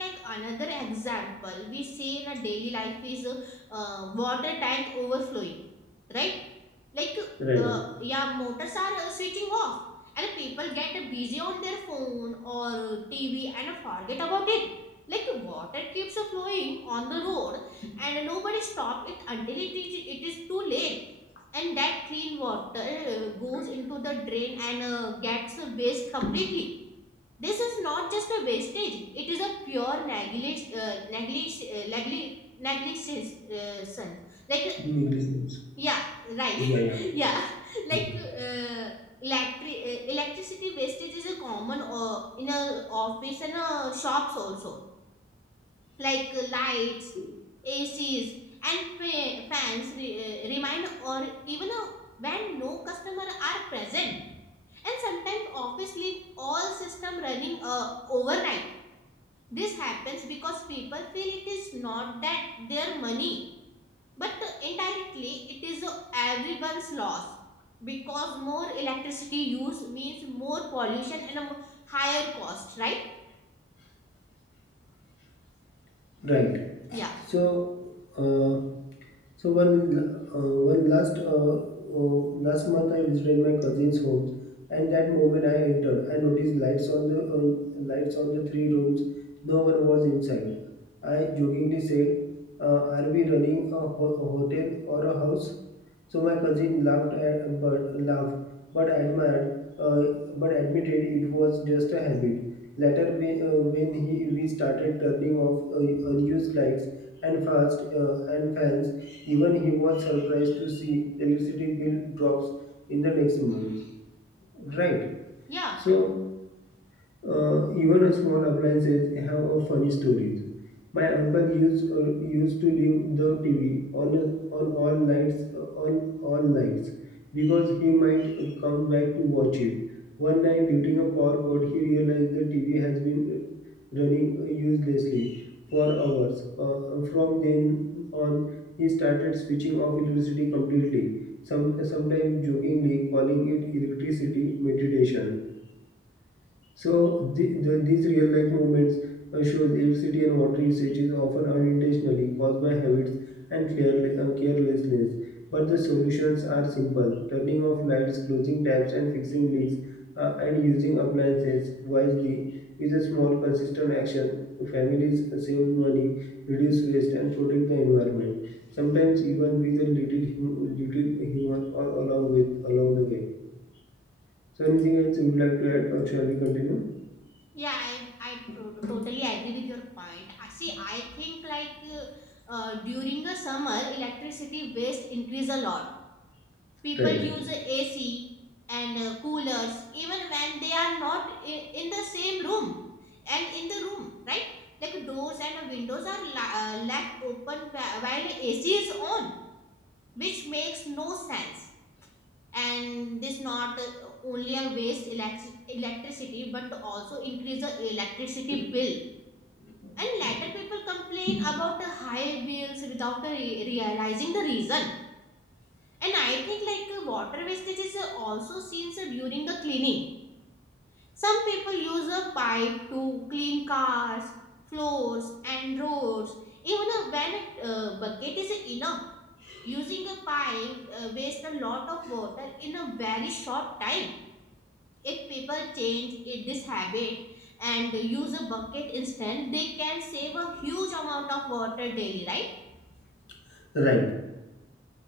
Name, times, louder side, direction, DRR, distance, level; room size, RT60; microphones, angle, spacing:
voice 1, 0.0-5.6 6.1-6.4 6.9-7.3 7.5-9.8 10.2-14.7 15.1-21.0 21.5-26.7 27.4-32.3 32.6-34.8 35.8-38.9 39.2-44.8 46.0-47.1 47.6-48.3 48.6-51.9 52.2-54.2 54.8-58.6 59.5-63.4 64.2-67.3 67.8-73.0 76.9-77.2 115.5-115.8 177.5-182.1 182.5-185.9 186.8-188.2 188.7-192.7 193.3-194.5 194.8-199.3 200.2-201.5 202.5-209.0 210.0-214.9 216.0-220.0 221.2-224.3 224.7-229.0 229.7-234.1 235.0-242.5, left 1 dB, 15° left, 1 dB, 0.4 m, -32 dB
voice 2, 34.8-35.6 36.6-37.0 47.1-47.3 76.2-76.6 76.9-77.0 77.3-77.6 78.1-78.7 79.4-84.3 84.7-89.0 89.4-90.5 91.0-92.1 92.6-95.5 96.1-98.3 98.7-99.5 99.8-102.4 102.8-106.8 107.2-112.4 112.9-113.7 114.5-115.0 115.8-116.1 117.2-120.4 120.9-126.8 127.3-129.8 130.2-133.4 133.9-135.4 135.7-138.4 138.8-141.1 141.5-145.3 146.8-149.1 149.3-153.1 153.5-155.1 155.5-159.7 160.2-162.4 162.8-166.1 166.5-168.3 168.8-173.2 174.6-176.8 178.5-178.6 178.8-178.9 187.0-187.2 208.5-208.6 209.8-209.9 211.3-211.4 229.5-229.7 243.7-244.1, equal, 70° left, 1 dB, 0.8 m, -24 dB
3.0 x 3.0 x 4.2 m, 1.0 s
head